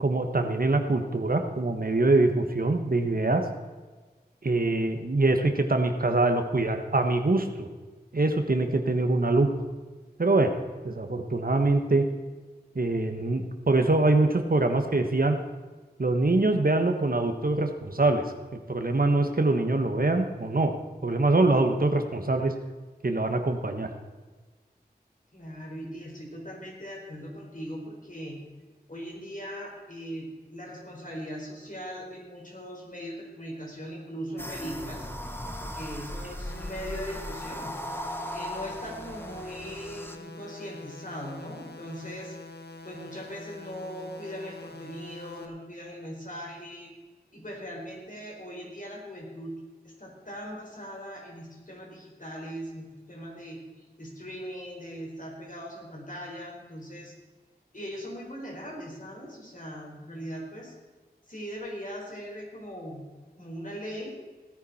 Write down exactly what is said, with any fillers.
como también en la cultura, como medio de difusión de ideas, eh, y eso hay que también cada vez lo cuidar a mi gusto. Eso tiene que tener una lupa. Pero bueno, desafortunadamente, eh, por eso hay muchos programas que decían, los niños véanlo con adultos responsables. El problema no es que los niños lo vean o no, el problema son los adultos responsables que lo van a acompañar. Claro, y estoy totalmente de acuerdo contigo porque hoy en día eh, la responsabilidad social en muchos medios de comunicación, incluso en películas, porque eso es un medio de difusión, eh, no está como muy concientizado, ¿no? Entonces, pues muchas veces no cuidan el contenido, no cuidan el mensaje, y pues realmente hoy en día la juventud está tan basada en estos temas digitales, en estos temas de, de streaming, de estar pegados en pantalla, entonces, y ellos son muy vulnerables, ¿sabes? O sea, en realidad, pues sí debería ser como, como una ley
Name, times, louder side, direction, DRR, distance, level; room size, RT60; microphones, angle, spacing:
voice 1, 0.0-3.5 4.4-7.7 8.1-9.5 10.2-10.5 10.8-12.0 12.7-15.4 16.0-18.2 18.5-20.7 21.0-22.5 23.0-23.9, right 2 dB, 60° right, 6 dB, 1.4 m, -24 dB
voice 2, 25.3-28.4 28.9-35.1 35.6-37.7 38.3-42.3 42.8-46.9 47.3-49.5 49.8-57.1 57.7-60.7 61.3-63.0 63.4-64.2, equal, 50° left, -2 dB, 4.8 m, -40 dB
sound 1, 34.4-40.2, equal, 15° left, 1.2 m, -37 dB
sound 2, 36.5-45.5, left 2 dB, 80° left, 1.3 m, -45 dB
16.5 x 10.0 x 4.3 m, 1.3 s
wide cardioid pair, 50°, 17 cm